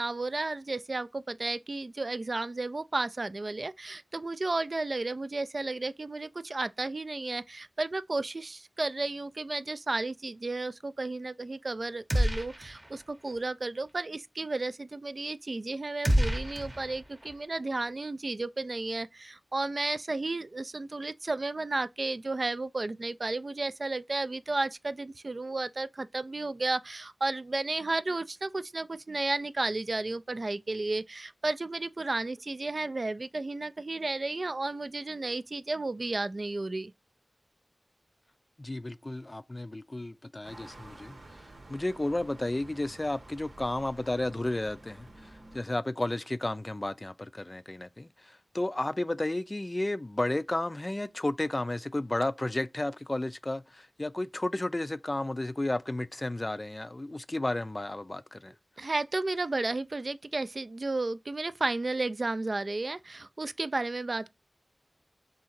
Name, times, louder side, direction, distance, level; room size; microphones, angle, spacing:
voice 1, 0.0-36.9 58.8-64.3, right 2 dB, 60° right, 0.3 m, -33 dB
Rifle Gunshot Tail, 12.1-13.0 13.3-13.4 16.0-17.3, equal, 30° right, 0.8 m, -28 dB
voice 2, 38.6-41.2 41.7-58.5, left 1 dB, 35° left, 0.4 m, -32 dB
sound 1, 40.4-45.6, right 2 dB, 85° right, 1.1 m, -50 dB
3.7 x 2.8 x 4.3 m
wide cardioid pair, 50°, 0 cm